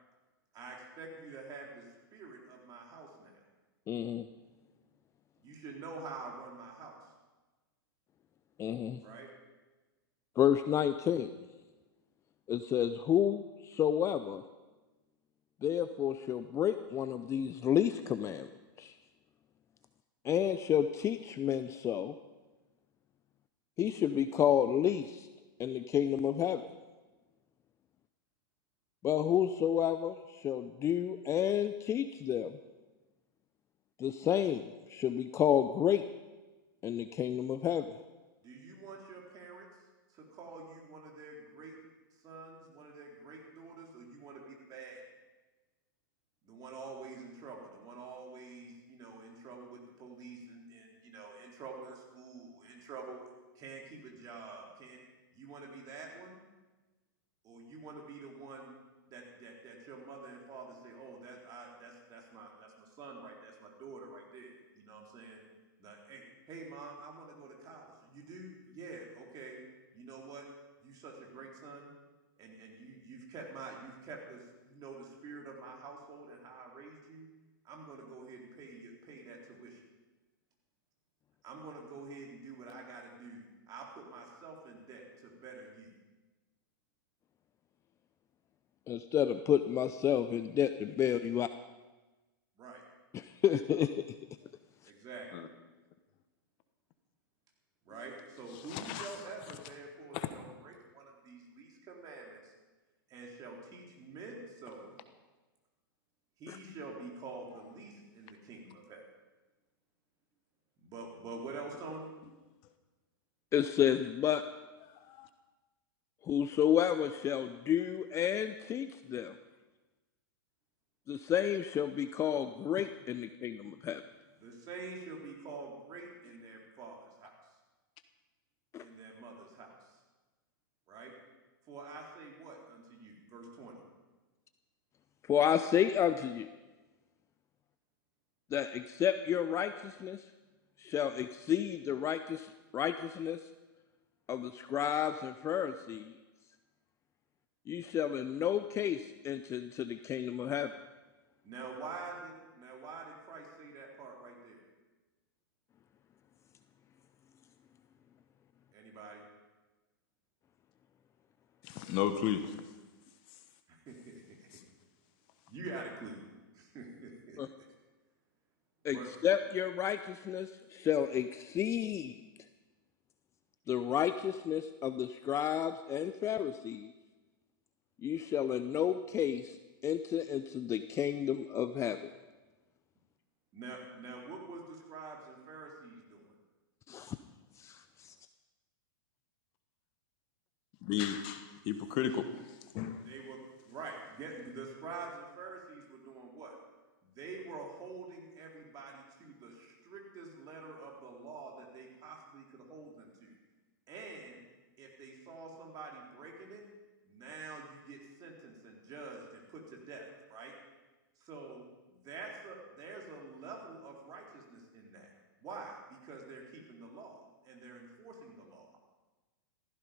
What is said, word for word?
I expect you to have the spirit of my house now. Mm-hmm. You should know how I run my house. Mm-hmm. Right? Verse nineteen. It says, whosoever therefore shall break one of these least commandments, and shall teach men so, he should be called least in the kingdom of heaven. But whosoever shall do and teach them, the same shall be called great in the kingdom of heaven. Do you want your parents to call you one of their great sons, one of their great daughters, or you want to be the bad? The one always in trouble, the one always, you know, in trouble with the police and, and you know, in trouble in school, in trouble, can't keep a job, can't, you want to be that one? Or you want to be the one that, that, that your mother and father say, oh, that I that's that's my that's my son right there, that's my daughter right there. You know what I'm saying? Like, hey, hey mom, I want to go to college. You do? Yeah, okay. You know what? You such a great son, and, and you you've kept my you've kept this, you know, the spirit of my household and how I raised you. I'm gonna go ahead and pay you pay that tuition. I'm gonna go ahead and do what I gotta do. I'll put myself in debt to better you. Instead of putting myself in debt to bail you out. Right. Exactly. Right? So whosoever therefore shall break one of these least commandments and shall teach men so, he shall be called the least in the kingdom of heaven. But but what else, Tony? It says, but whosoever shall do and teach them, the same shall be called great in the kingdom of heaven. The same shall be called great in their father's house, in their mother's house. Right? For I say what unto you? Verse twenty. For I say unto you, that except your righteousness shall exceed the righteous righteousness of the scribes and Pharisees, you shall in no case enter into the kingdom of heaven. Now why did, now why did Christ say that part right there? Anybody? No clue. You got a clue. Except your righteousness shall exceed the righteousness of the scribes and Pharisees, you shall in no case enter into the kingdom of heaven. Now, now what was the scribes and Pharisees doing? Being hypocritical. They were, right, get, the scribes and Pharisees were doing what? They were holding everybody to the strictest letter of the law that they possibly could hold them to. And if they saw somebody breaking it, now you get sentenced and judged and put to death, right? So that's a, there's a level of righteousness in that. Why? Because they're keeping the law and they're enforcing the law.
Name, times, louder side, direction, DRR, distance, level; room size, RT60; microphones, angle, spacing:
voice 1, 0.5-3.4 5.4-7.1 9.0-9.3 38.4-39.7 40.1-41.8 42.1-45.0 46.4-55.0 55.3-56.4 57.4-58.8 59.1-65.4 65.8-69.6 69.9-70.5 70.8-71.9 72.4-77.3 77.6-79.8 81.4-85.9 92.6-92.8 94.8-95.4 97.8-102.5 103.1-104.9 106.4-109.0 110.8-112.1 124.4-127.5 128.8-130.0 130.9-131.1 131.7-133.8 151.4-154.6 158.7-159.2 163.7-164.5 165.5-166.2 166.5-167.4 168.9-169.1 183.5-186.3 193.0-196.5 197.0-203.3 203.9-204.4 204.8-206.6 207.0-210.5 211.2-215.1 215.4-218.7, right 4 dB, 30° right, 0 dB, 4.0 m, -47 dB
voice 2, 3.9-4.3 8.6-9.0 10.4-11.3 12.5-14.4 15.6-18.5 18.8-18.9 20.2-22.1 23.8-25.3 25.6-26.6 29.0-32.6 34.0-36.0 36.8-37.9 88.9-91.5 93.1-94.1 106.5-106.6 113.5-114.4 116.2-119.3 121.1-124.0 128.7-128.8 135.3-136.5 138.5-140.3 140.8-143.4 144.3-146.1 147.7-150.7 167.4-167.5 168.8-169.0 169.2-172.1 173.7-176.9 178.0-179.6 179.8-182.0 186.9-187.2 187.6-187.8, left 10 dB, 25° left, 11 dB, 0.6 m, -31 dB
voice 3, 98.7-99.1 100.1-100.3 115.0-115.3 161.6-162.5 190.8-192.3 192.7-193.0, left 10 dB, 45° left, 9 dB, 1.2 m, -34 dB
16.5 x 15.0 x 5.3 m, 1.2 s
hypercardioid pair, 120°, 12 cm